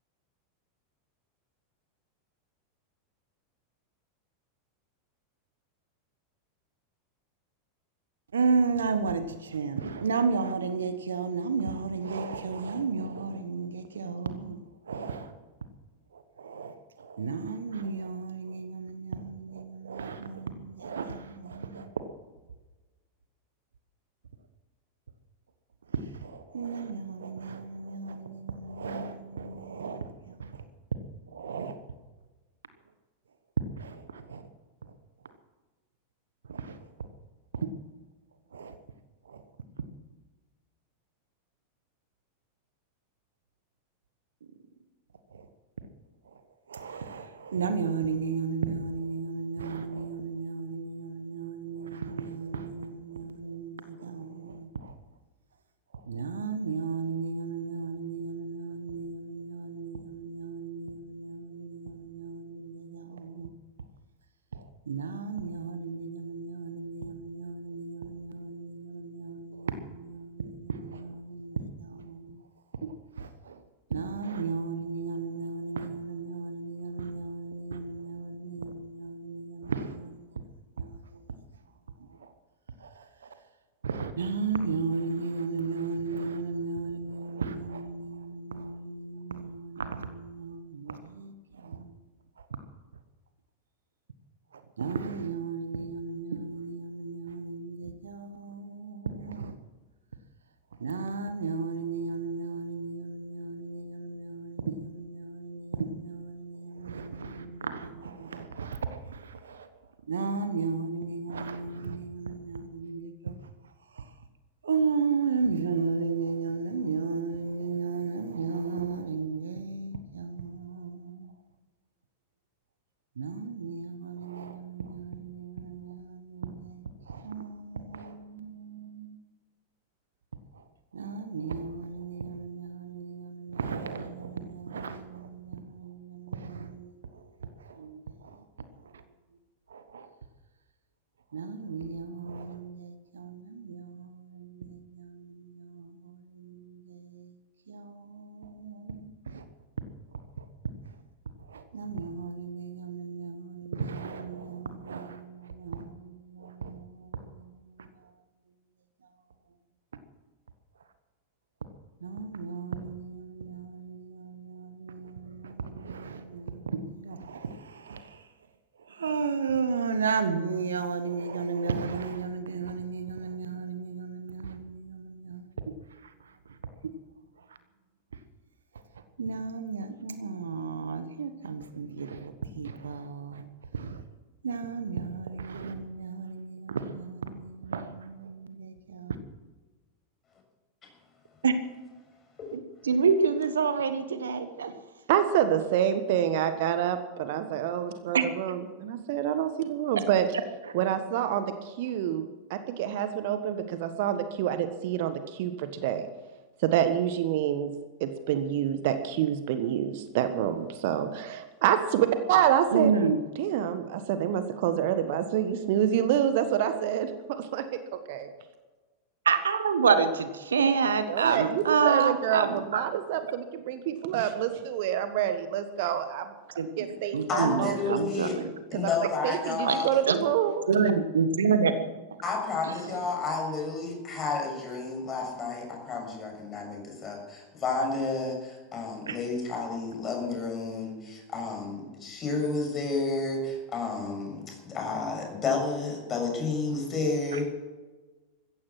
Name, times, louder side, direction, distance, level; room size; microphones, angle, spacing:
voice 1, 8.3-14.6 14.9-15.3 16.4-16.7 17.2-21.9 26.5-30.0 31.3-31.7 33.8-33.9 34.3-34.4 36.5-36.6 37.6-37.7 38.5-38.7 46.7-54.7 56.1-63.5 64.9-72.3 72.8-72.9 73.2-73.3 73.9-80.1 80.8-80.9 83.8-91.3 91.6-91.8 94.8-99.5 100.8-108.8 109.5-109.6 110.1-113.3 114.6-121.3 123.2-126.7 127.2-129.1 130.9-136.9 137.8-138.0 139.7-140.0 141.3-144.1 144.4-144.5 145.0-145.1 145.8-145.9 147.7-149.0 149.3-149.4 151.7-155.2 155.6-155.8 156.4-156.8 162.0-167.5 167.9-168.0 169.0-175.4 176.8-176.9 179.2-183.4 183.7-184.0 184.4-189.2 191.4-191.5 192.5-192.6 192.9-194.7 198.1-198.3 212.7-213.2 219.2-222.8 226.6-226.7 227.1-228.5 229.6-229.8 230.1-230.2 230.7-231.8 239.1-239.2, right 5 dB, 75° right, 1.2 m, -32 dB
voice 2, 195.1-200.3 200.7-206.1 206.6-207.7 208.0-212.9 213.4-217.6 217.9-218.3 221.1-227.8 228.7-228.9 229.2-230.6, right 10 dB, 55° right, 1.4 m, -27 dB
voice 3, 227.3-228.4 228.7-229.9 232.2-247.5, left 4 dB, 30° left, 7.1 m, -31 dB
15.5 x 14.5 x 6.2 m
figure-of-eight pair, 90°, 0 cm